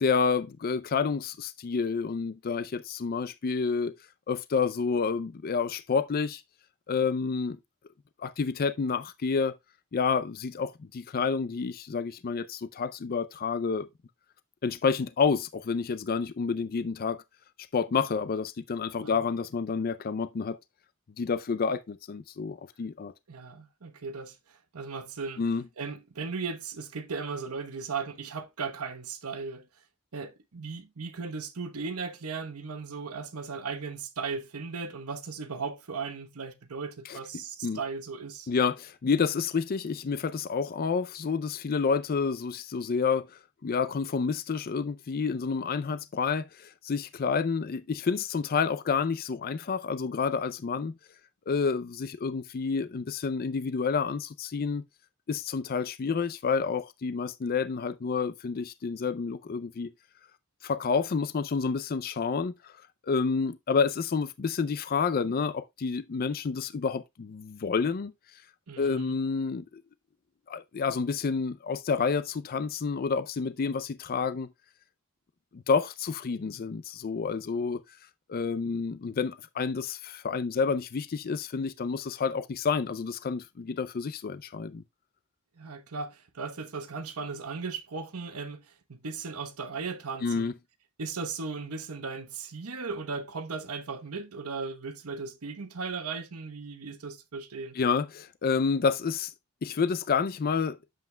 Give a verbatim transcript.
der G Kleidungsstil und da ich jetzt zum Beispiel öfter so, äh, eher sportlich, ähm, Aktivitäten nachgehe, ja, sieht auch die Kleidung, die ich, sage ich mal, jetzt so tagsüber trage, entsprechend aus, auch wenn ich jetzt gar nicht unbedingt jeden Tag Sport mache. Aber das liegt dann einfach Mhm. daran, dass man dann mehr Klamotten hat, die dafür geeignet sind, so auf die Art. Ja, okay, das das macht Sinn. Mhm. Ähm, wenn du jetzt es gibt ja immer so Leute, die sagen: „Ich habe gar keinen Style." Äh, wie wie könntest du denen erklären, wie man so erst mal seinen eigenen Style findet und was das überhaupt für einen vielleicht bedeutet, J was mhm. Style so ist? Ja, ne, das ist richtig. Ich mir fällt das auch auf, so, dass viele Leute so sich so sehr, ja, konformistisch irgendwie in so 'nem Einheitsbrei sich kleiden. I ich finde es zum Teil auch gar nicht so einfach, also grade als Mann, äh, sich irgendwie 'n bisschen individueller anzuziehen, ist zum Teil schwierig, weil auch die meisten Läden halt nur, finde ich, denselben Look irgendwie verkaufen, muss man schon so 'n bisschen schauen. Ähm, aber es ist so 'n bisschen die Frage, ne, ob die Menschen das überhaupt wollen, Mhm. ähm, äh, ja, so 'n bisschen aus der Reihe zu tanzen oder ob sie mit dem, was sie tragen, doch zufrieden sind, so. Also, ähm, und wenn f einen das für einen selber nicht wichtig ist, finde ich, dann muss es halt auch nicht sein. Also, das kann f jeder für sich so entscheiden. Ja, klar. Du hast jetzt was ganz Spannendes angesprochen, ähm, 'n bisschen aus der Reihe tanzen. Mhm. Ist das so 'n bisschen dein Ziel oder kommt das einfach mit oder willst du vielleicht das Gegenteil erreichen? Wie wie ist das zu verstehen? Ja, ähm, das ist ich würde es gar nicht mal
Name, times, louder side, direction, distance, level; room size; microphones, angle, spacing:
voice 1, 0.0-3.9 4.3-6.4 6.9-7.6 8.2-9.5 9.9-13.9 14.6-17.2 17.7-20.6 21.2-23.1 25.4-25.6 37.0-37.2 37.6-37.8 38.5-43.3 43.6-50.9 51.5-54.8 55.3-59.9 60.6-62.7 63.1-68.1 68.8-69.6 70.5-74.5 75.5-77.8 78.3-84.8 90.2-90.5 97.7-99.3 99.6-100.8, left 5 dB, 45° left, 0.4 m, -29 dB
voice 2, 23.3-24.4 24.7-25.4 25.8-29.6 30.1-38.5 68.7-69.2 85.6-88.6 88.9-90.5 91.0-97.8, right 4 dB, 90° right, 1.0 m, -37 dB
9.4 x 7.7 x 2.2 m
head